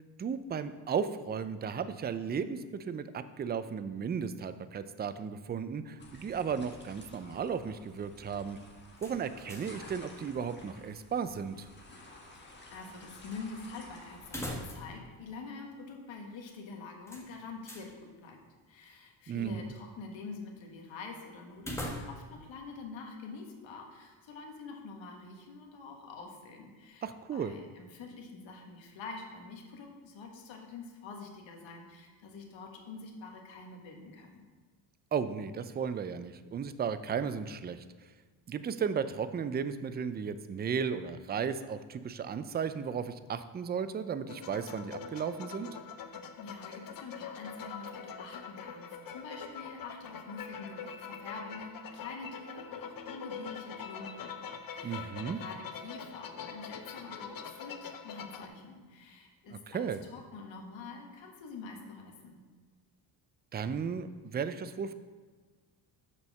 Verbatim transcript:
Du, beim Aufräumen, da habe ich ja Lebensmittel mit abgelaufenem Mindesthaltbarkeitsdatum gefunden, die aber noch ganz normal auf mich gewirkt haben. Woran erkenne ich denn, ob die überhaupt noch essbar sind? Also das Mindesthaltbarkeitsdatum zeigt, wie lange ein Produkt bei richtiger Lagerung garantiert gut bleibt. Viele Mhm. trockene Lebensmittel wie Reis oder Nudeln sind oft noch lange danach genießbar, solange sie noch normal riechen und auch aussehen. Ach cool. Bei empfindlichen Sachen wie Fleisch oder Milchprodukten solltest du allerdings vorsichtiger sein, da sich dort unsichtbare Keime bilden können. Oh nee, das wollen wir ja nicht. Unsichtbare Keime sind schlecht. Gibt es denn bei trockenen Lebensmitteln wie jetzt Mehl oder Reis auch typische Anzeichen, worauf ich achten sollte, damit ich weiß, wann die abgelaufen sind? Ja, da gibt es ein paar Anzeichen, auf die du achten kannst. Zum Beispiel achte auf muffige Verfärbungen, kleine Tiere oder auch ungewöhnliche Klumpen. Mhm. Gerade Käfer oder seltsame Geruch sind Warnzeichen. Ist alles Okay. trocken und normal, kannst du sie meist noch essen. Dann werde ich das wohl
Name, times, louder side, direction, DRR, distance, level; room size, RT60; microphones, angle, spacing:
voice 1, 0.2-8.6 9.0-11.7 19.3-19.6 27.0-27.5 35.1-37.8 38.5-45.7 54.8-55.4 59.5-60.0 63.5-64.9, right 6 dB, 20° right, 12 dB, 0.4 m, -35 dB
sound 1, 6.0-14.5, left 2 dB, 20° left, 1.7 m, -53 dB
sound 2, 8.9-9.8 10.1-10.2 14.2-15.1 15.4-15.5 17.1-17.9 21.6-22.4, left 1 dB, 5° left, 1.5 m, -41 dB
voice 2, 12.3-18.4 18.7-34.4 46.4-62.4, left 4 dB, 65° left, 1 dB, 1.6 m, -46 dB
sound 3, 44.3-58.5, left 6 dB, 45° left, 0.7 m, -44 dB
6.5 x 5.4 x 6.4 m, 1.4 s
cardioid pair, 90°, 50 cm